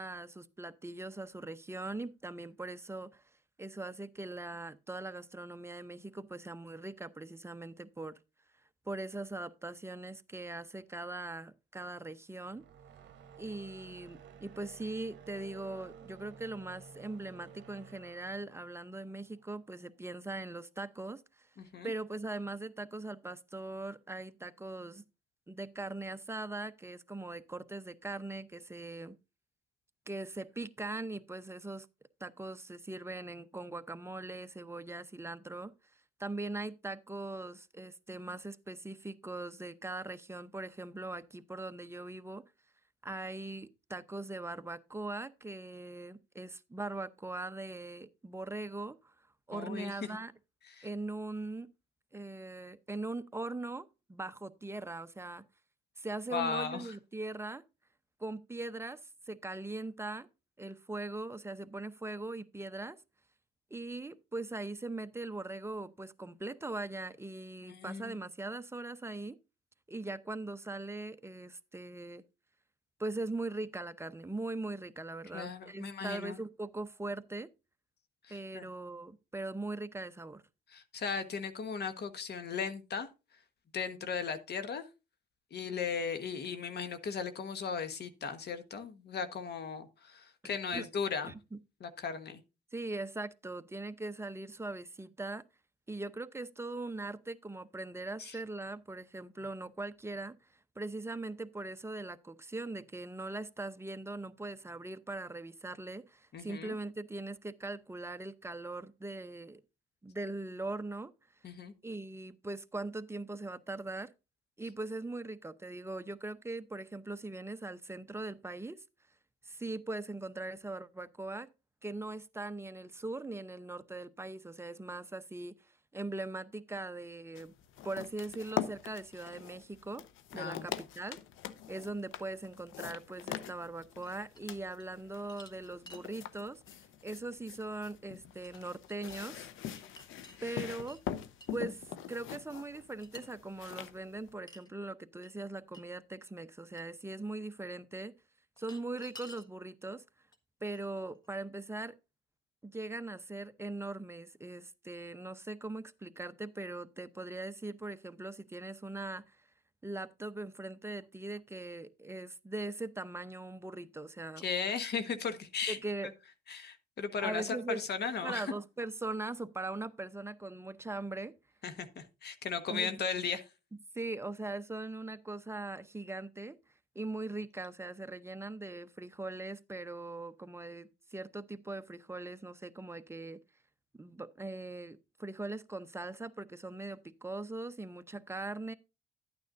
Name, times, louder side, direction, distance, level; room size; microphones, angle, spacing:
voice 1, 0.0-3.2 3.6-8.2 8.9-12.6 13.4-21.5 21.8-25.0 25.5-29.2 30.1-31.9 32.2-35.7 36.2-42.4 43.0-49.1 49.5-50.3 50.8-51.7 52.1-55.4 56.0-57.6 58.2-59.0 59.3-60.3 60.6-63.0 63.7-69.4 69.9-72.2 73.0-77.5 78.3-80.4 90.4-90.8 91.2-91.6 92.7-95.4 95.9-100.4 100.8-109.6 110.0-111.1 111.8-114.1 114.6-118.8 119.5-121.5 121.8-125.5 125.9-127.5 127.8-130.0 130.3-131.2 131.7-136.6 137.0-139.5 140.4-141.0 141.5-148.1 148.6-150.0 150.6-151.9 152.6-159.4 159.8-164.4 165.7-166.1 167.2-167.8 168.2-171.3 172.7-172.9 173.9-176.6 176.9-183.4 183.9-188.7, right 2 dB, 15° right, 0.7 m, -41 dB
sound 1, 12.4-19.8, right 7 dB, 65° right, 1.0 m, -54 dB
voice 2, 21.6-21.9 49.5-50.1 50.7-50.9 56.3-56.9 67.7-68.2 75.3-76.4 78.2-78.7 80.7-83.1 83.7-84.8 85.5-91.3 91.8-92.4 98.2-98.4 106.3-106.7 111.4-111.7 130.3-130.6 164.4-165.8 166.5-168.5 171.6-173.5, left 6 dB, 55° left, 1.3 m, -37 dB
sound 2, 127.4-144.3, left 10 dB, 85° left, 0.7 m, -43 dB
sound 3, 134.0-134.9 135.2-136.1 136.6-136.8 138.4-138.6 138.9-139.3 139.7-141.0 141.4-141.6 143.0-143.2 143.7-143.8 144.5-144.7 145.2-145.3 145.7-145.8 146.2-146.3 146.8-146.9 148.6-149.5 150.3-150.4 150.7-151.3, equal, 20° left, 1.6 m, -53 dB
11.5 x 9.1 x 2.6 m
cardioid pair, 90°, 20 cm